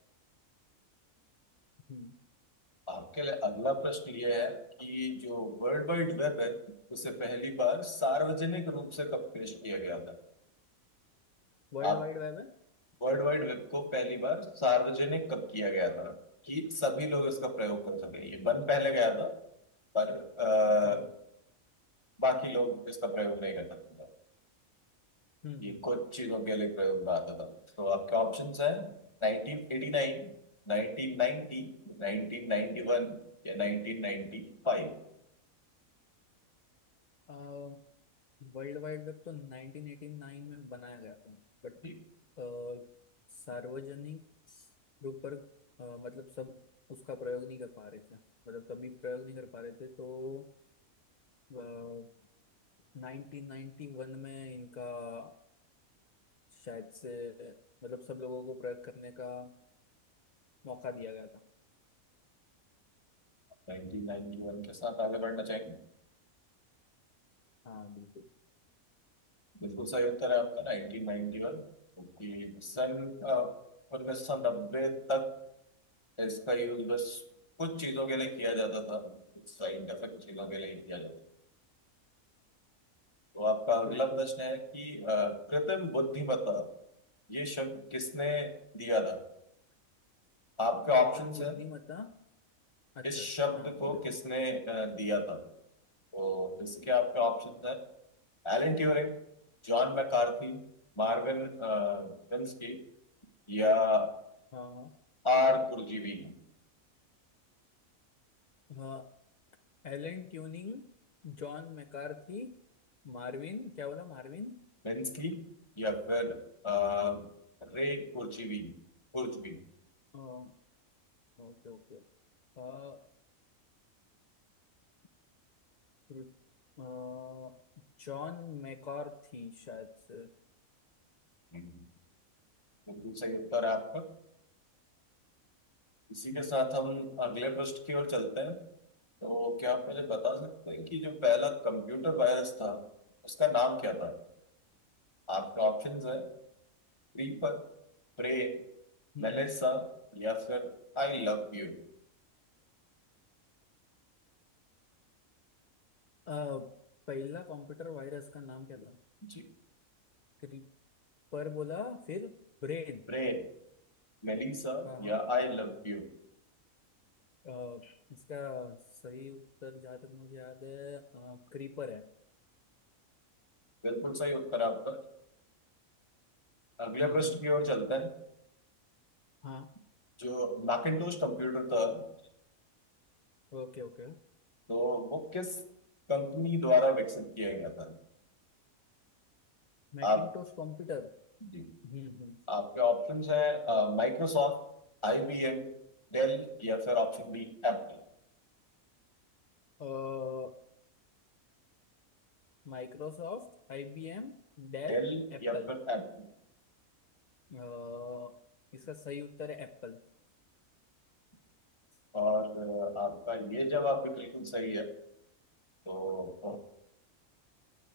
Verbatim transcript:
हम्म। आपके लिए अगला प्रश्न यह है कि जो वर्ल्ड वाइड वेब है उसे पहली बार सार्वजनिक रूप से कब पेश किया गया था? वर्ल्ड आप वाइड वेब है। वर्ल्ड वाइड वेब को पहली बार सार्वजनिक कब किया गया था कि सभी लोग इसका प्रयोग कर सके? ये बन पहले गया था पर हम्म। अ, बाकी लोग इसका प्रयोग नहीं कर सकते थे। ये हम्म। कुछ चीजों के लिए प्रयोग में आता था। तो आपके ऑप्शंस हैं nineteen eighty nine, nineteen ninety, nineteen ninety one या nineteen ninety five. World wide web तो नाइनटीन एटी नाइन में बनाया गया था, बट सार्वजनिक रूप पर अ, मतलब सब उसका प्रयोग नहीं कर पा रहे थे, मतलब सभी प्रयोग नहीं कर पा रहे थे, तो नाइनटीन नाइनटी वन में इनका शायद से मतलब सब लोगों को प्रयोग करने का मौका दिया गया था। नाइनटीन नाइनटी वन के साथ आगे बढ़ना चाहेंगे? हाँ बिल्कुल। बिल्कुल सही उत्तर है आपका नाइनटीन नाइनटी वन। क्योंकि सन उन्नीस सौ नब्बे तक इसका यूज बस कुछ चीजों के लिए किया जाता था, कुछ साइंटिफिक चीजों के लिए किया जाता था। तो आपका अगला प्रश्न है कि अ, कृत्रिम बुद्धिमत्ता ये शब्द किसने दिया था? आपके कृत्रिम ऑप्शंस है बुद्धिमत्ता। इस अच्छा अच्छा, शब्द हाँ को बोलो। किसने अ, दिया था? तो इसके आपके ऑप्शंस है Alan Turing, John McCarthy, Marvin Minsky या हाँ हाँ आर कुरजीवी। हाँ। Elon tuning, John McCarthy, Marvin, क्या बोला मार्विन? मिन्स्की या फिर अ, रे कुरजीवी कुरजीवी। Okay okay. जॉन मैकार्थी शायद से। बिल्कुल सही उत्तर है आपका। इसी के साथ हम अगले प्रश्न की ओर चलते हैं। तो क्या आप मुझे बता सकते हैं कि जो पहला कंप्यूटर वायरस था उसका नाम क्या था? आपका ऑप्शंस है क्रीपर, प्रे, हम्म। मेलिसा या फिर आई लव यू। अ, पहला कंप्यूटर वायरस का नाम क्या था? जी। क्रीपर बोला, फिर ब्रेन। प्रे, मेलिसा हाँ हाँ। या आई लव यू। अ, इसका सही उत्तर जहाँ तक मुझे याद है क्रीपर है। बिल्कुल सही उत्तर है आपका। अगले प्रश्न की ओर चलते हैं। हाँ। जो मैकिन्टोश कंप्यूटर था ओके ओके। तो वो किस कंपनी द्वारा विकसित किया गया था? आप मैकिन्टोश कंप्यूटर। जी, हम्म हम्म। आपके ऑप्शंस है माइक्रोसॉफ्ट, आईबीएम, डेल या फिर option B Apple. Microsoft, IBM, del, del या एप्पल। फिर एप्पल। इसका सही उत्तर है एप्पल। और अ, आपका ये जवाब भी बिल्कुल सही है। तो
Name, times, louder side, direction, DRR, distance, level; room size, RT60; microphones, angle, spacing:
voice 1, 2.9-6.6 6.9-10.2 11.8-12.0 13.0-19.4 19.9-21.1 22.2-24.1 25.6-28.9 29.2-30.3 30.7-35.0 41.8-42.0 63.7-65.8 69.6-71.6 72.0-73.5 73.9-75.3 76.2-77.2 77.6-79.2 79.5-81.2 83.3-86.7 87.3-89.3 90.6-91.6 93.0-95.5 96.1-97.9 98.4-99.2 99.6-100.6 101.0-102.8 103.5-104.2 105.2-106.4 114.8-115.4 115.8-116.4 116.6-117.3 117.6-118.7 119.1-119.6 131.5-131.7 132.9-134.1 136.1-138.6 139.2-142.8 143.2-144.2 145.3-146.3 147.1-147.6 148.2-148.6 149.2-151.8 159.2-159.5 163.1-163.5 164.2-166.1 173.8-175.0 176.8-178.1 180.2-182.1 184.7-185.6 186.1-187.9 190.0-190.3 191.5-191.7 192.5-194.6 195.0-195.7 196.1-198.0 204.9-206.3 212.1-214.9 215.9-216.6, left 2 dB, 20° left, 4 dB, 1.5 m, -32 dB
voice 2, 11.7-12.5 20.8-21.1 25.4-25.9 37.3-37.8 38.4-41.7 42.4-42.8 43.3-44.2 44.5-44.7 45.0-45.4 45.8-46.6 46.9-48.2 48.5-50.5 51.5-52.1 52.9-55.3 56.5-57.6 57.8-59.5 60.6-61.3 67.6-68.3 83.9-84.3 91.0-92.1 92.9-93.3 93.5-94.2 104.5-104.9 108.7-109.1 109.8-110.9 111.2-112.5 113.0-114.6 120.1-120.5 121.4-122.0 122.6-123.0 126.1-126.3 126.8-127.6 128.0-130.3 136.3-136.5 140.1-140.4 149.1-149.5 156.3-156.7 157.1-159.0 160.4-160.6 161.3-162.3 162.6-163.0 164.8-165.2 167.4-172.0 177.0-177.4 179.4-179.7 183.5-184.2 189.9-191.1 191.8-192.4 193.7-193.8 199.8-200.5 202.7-205.0 205.5-205.7 207.5-208.3 208.7-210.0 216.5-216.6, left 5 dB, 45° left, 7 dB, 0.5 m, -42 dB
10.0 x 9.0 x 9.1 m, 0.79 s
omnidirectional pair, 1.5 m